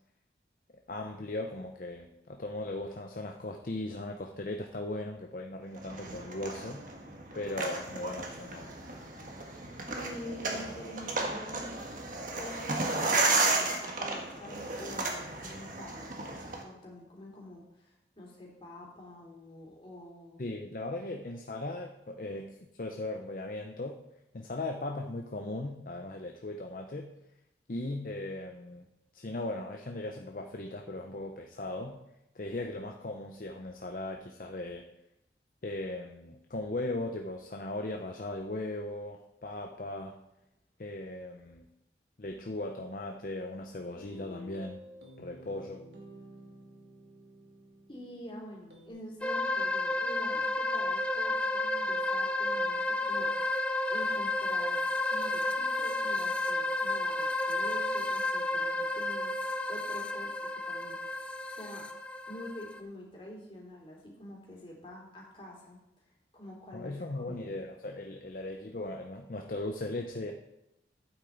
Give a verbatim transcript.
amplio, como que a todo el mundo le gustan hacer unas costillas, una costeleta está bueno, que por ahí no rinde tanto por el hueso, pero bueno. También comen como, no sé, papa o... o... Sí, la verdad que ensalada eh, suele ser acompañamiento. Ensalada de papa es muy común, además de lechuga y tomate. Y eh, si no, bueno, hay gente que hace papas fritas, pero es un poco pesado. Te diría que lo más común sí es una ensalada quizás de eh, con huevo, tipo zanahoria rallada de huevo, papa, eh, lechuga, tomate, una cebollita también, repollo. Y, ah, bueno, eso está súper bien. Y digamos que para el postre yo estaba pensando así como en comprar como arequipe y hacer como arroz con leche, no sé, de pronto tienes otro postre que también sea muy rico, muy tradicional, así como que sepa a casa, como cuál Bueno, eso es una buena idea. O sea, el, el arequipe, bueno, nu- nuestro dulce de leche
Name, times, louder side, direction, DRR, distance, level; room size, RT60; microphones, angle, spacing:
voice 1, 0.9-6.8 7.3-8.8 20.4-24.0 24.3-27.1 27.7-28.8 29.1-32.0 32.3-34.9 35.6-40.1 40.8-41.7 42.2-44.8 45.2-45.8 66.7-70.3, left 2 dB, 50° left, 3 dB, 0.7 m, -38 dB
sound 1, 5.8-16.6, right 3 dB, 45° right, 1.5 m, -33 dB
voice 2, 9.9-11.8 12.3-16.3 16.6-20.5 47.9-53.3 53.9-60.4 60.6-61.0 61.5-61.9 62.3-65.8 66.3-67.5, left 1 dB, 30° left, -3 dB, 3.0 m, -47 dB
sound 2, 43.7-48.9, left 1 dB, 80° right, 2.4 m, -52 dB
sound 3, 49.2-62.8, left 2 dB, 5° left, 0.5 m, -31 dB
12.0 x 9.0 x 3.9 m, 0.87 s
head